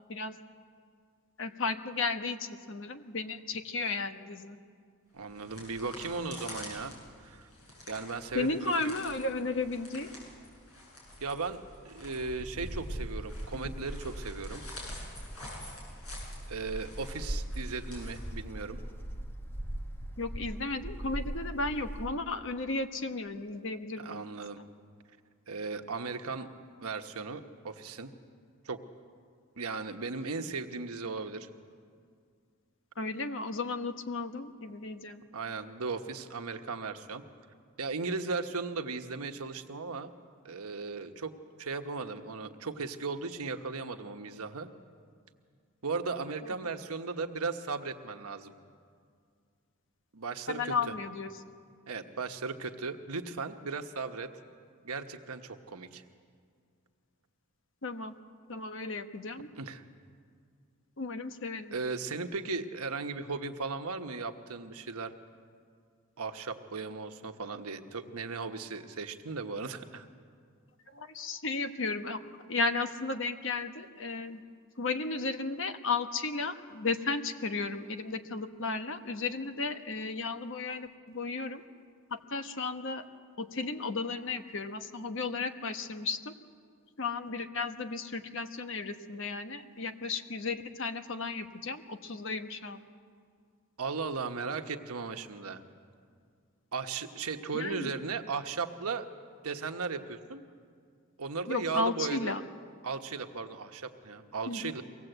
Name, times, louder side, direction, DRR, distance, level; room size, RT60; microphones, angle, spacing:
voice 1, 1.4-4.6 8.3-10.1 20.2-24.3 33.0-35.2 50.5-51.3 57.8-58.1 58.5-59.5 61.0-61.7 70.9-74.4 74.8-81.6 82.1-83.0 83.4-86.3 87.0-92.8 97.5-97.9 101.5-102.4 104.5-104.7, left 3 dB, 60° left, 8 dB, 1.1 m, -34 dB
voice 2, 5.1-6.9 7.2-7.5 7.9-8.6 8.8-8.9 11.2-14.6 16.5-18.8 24.0-24.6 25.5-26.5 26.8-28.1 28.6-28.8 29.6-31.5 35.3-37.2 37.8-40.1 40.4-41.3 41.6-44.7 45.8-48.5 50.1-50.7 51.9-54.3 54.8-56.0 59.6-59.8 61.7-65.1 66.2-70.1 93.8-95.6 96.7-99.1 99.4-100.4 101.2-102.3 102.8-104.8, right 4 dB, 90° right, 6 dB, 1.2 m, -36 dB
sound 1, 5.2-18.9, left 1 dB, 80° left, 8.0 m, -47 dB
Wind, 12.2-22.2, right 1 dB, 10° left, 1.1 m, -40 dB
23.5 x 18.5 x 8.0 m, 2.1 s
head